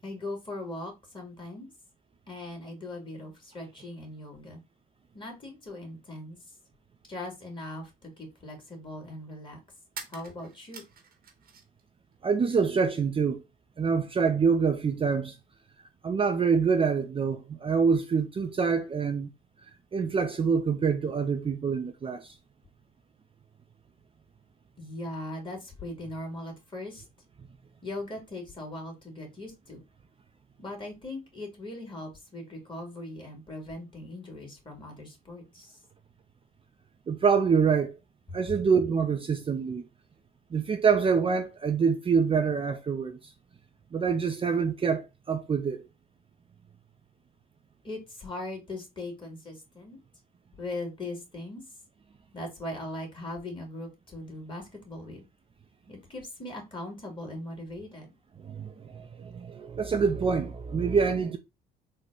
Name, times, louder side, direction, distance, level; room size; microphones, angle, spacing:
voice 1, 0.0-1.7 2.3-4.6 5.1-6.4 7.1-9.6 10.1-10.8 24.8-27.0 27.8-29.8 30.6-35.8 47.8-50.0 50.6-51.6 52.3-55.3 55.9-58.1, left 1 dB, 25° left, 2.0 m, -40 dB
sound 1, 9.9-11.8 12.1-13.0, right 6 dB, 50° right, 0.9 m, -46 dB
voice 2, 12.2-13.4 13.8-15.3 16.0-19.3 19.9-22.3 37.1-38.0 38.3-39.8 40.5-43.3 43.9-45.8 58.4-61.4, right 5 dB, 30° right, 0.5 m, -26 dB
3.7 x 2.1 x 3.4 m
supercardioid pair, 65°, 20 cm